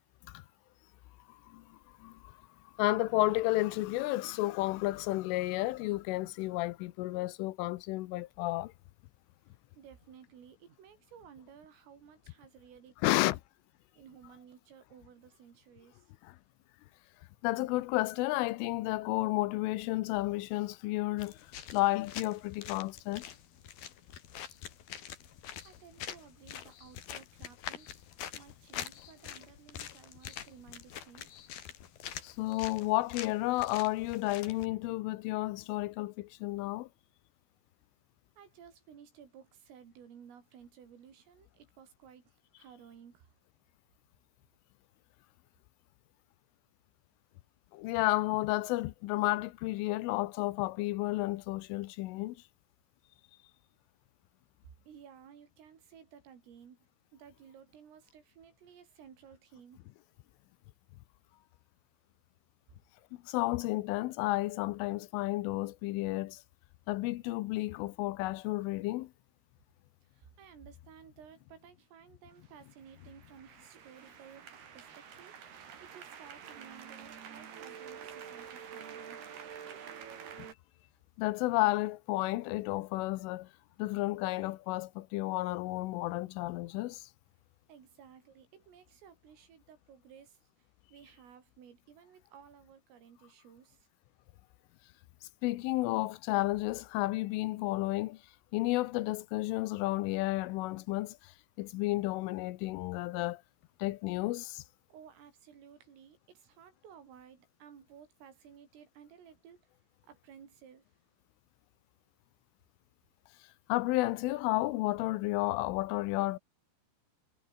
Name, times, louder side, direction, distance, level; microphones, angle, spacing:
voice 1, 1.3-2.4 2.8-8.7 13.0-13.4 16.2-16.3 17.4-21.4 21.7-23.3 32.2-36.9 47.7-52.4 63.2-66.4 66.9-69.1 80.4-80.5 81.2-83.5 83.8-87.1 95.4-98.2 98.5-101.3 101.6-103.4 103.8-104.6 113.7-116.4, left 19 dB, 90° left, 3.4 m, -32 dB
voice 2, 9.8-13.3 14.0-16.1 25.6-28.0 28.3-31.3 38.4-43.3 54.9-56.9 57.1-59.9 70.1-75.4 75.8-79.2 87.7-93.9 104.9-109.6 110.0-110.9, right 8 dB, 90° right, 6.8 m, -56 dB
HC Footsteps on Gravel Spaced Omni's, 21.2-34.7, left 9 dB, 55° left, 3.7 m, -45 dB
sound 1, 72.4-80.5, right 8 dB, 55° right, 5.1 m, -48 dB
omnidirectional pair, 5.7 m